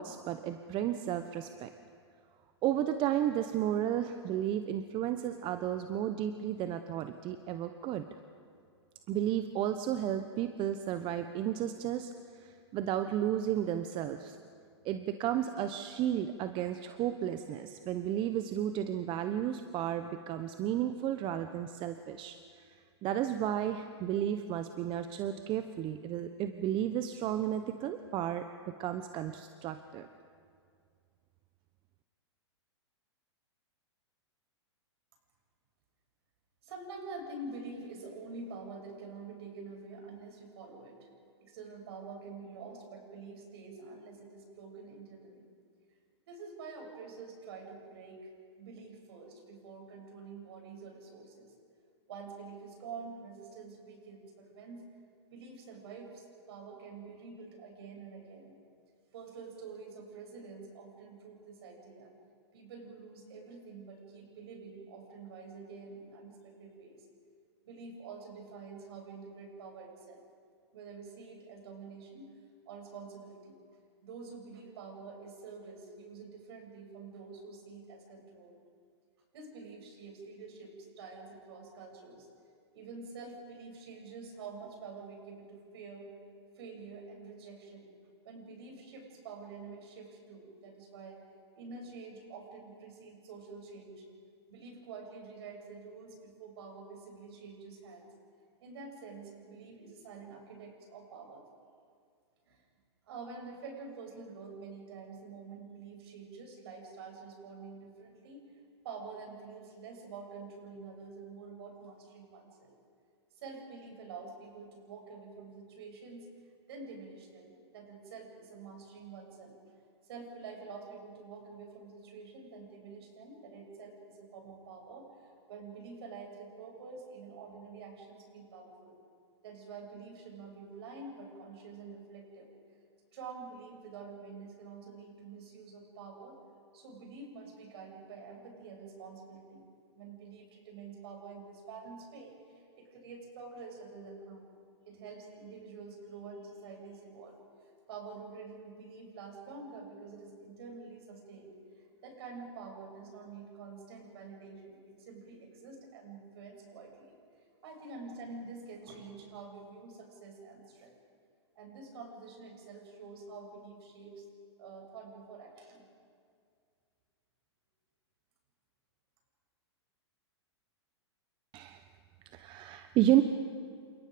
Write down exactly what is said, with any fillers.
but it brings self respect. Over the time, this moral belief influences others more deeply than authority ever could. Belief also helps people survive injustice without losing themselves. It becomes a shield against hopelessness. When belief is rooted in values, power becomes meaningful rather than selfish. That is why belief must be nurtured carefully. It is- If belief is strong and ethical, power becomes constructive. Sometimes I think belief is the only power that cannot be taken away unless we follow it. External power can be lost, but belief stays unless it is broken internally. This is why oppressors try to break belief first before controlling bodies or resources. Once belief is gone, resistance weakens, but when belief survives, power can be rebuilt again and again. Personal stories of resilience often prove this idea. People who lose everything but keep believing often rise again in unexpected ways. Belief also defines how we interpret power itself, whether we see it as domination or responsibility. Those who believe power is service use it differently from those who see it as control. This belief shapes leadership styles across cultures. Even self belief changes how much power we give it to fear, failure, and rejection. When belief shifts, power dynamics shift too. That is why inner change often precedes social change. Belief quietly rewrites the rules before power visibly changes hands. In that sense, belief is a silent architect of power. Uh, when I reflect on personal growth, many times the moment belief changes, life starts responding differently. Power then feels less about controlling others and more about mastering oneself. Self belief allows people to walk away from situations, then diminish them. That itself is a mastering oneself. Self belief allows people to walk away from situations, then diminish them. That itself is a form of power. When belief aligns with purpose, even ordinary actions feel powerful. That is why belief should not be blind but conscious and reflective. Strong belief without awareness can also lead to misuse of power, so belief must be guided by empathy and responsibility. When belief determines power in this balanced way, it creates progress rather than harm. It helps individuals grow and societies evolve. Power rooted in belief lasts longer because it is internally sustained. That kind of power does not need constant validation, it simply exists and influences quietly. I think understanding this can change how we view success and strength. And this conversation itself shows how belief shapes uh, thought before action. You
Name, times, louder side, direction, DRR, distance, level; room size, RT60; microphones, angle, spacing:
voice 1, 0.0-1.7 2.6-8.0 9.1-12.1 12.4-14.4 14.8-22.7 23.0-28.4 28.8-30.1 171.5-171.8 172.3-173.2, right 11 dB, 35° right, 9 dB, 1.1 m, -32 dB
voice 2, 36.6-41.1 41.4-45.5 46.3-48.3 48.6-51.5 52.1-54.8 55.3-58.5 59.1-62.1 62.5-67.0 67.6-70.2 70.7-72.3 72.7-73.6 74.0-78.6 79.3-82.3 82.7-86.1 86.5-87.9 88.2-91.2 91.5-94.0 94.5-98.1 98.6-101.4 102.5-102.6 103.1-108.5 108.8-112.8 113.4-116.3 116.7-119.6 120.0-129.0 129.4-132.5 133.1-136.4 136.7-139.6 140.0-144.6 144.9-147.4 147.9-161.0 161.5-164.2 164.6-165.8, right 4 dB, 60° right, 1 dB, 8.0 m, -47 dB
29.0 x 27.5 x 5.3 m, 2.2 s
hypercardioid pair, 115°, 15 cm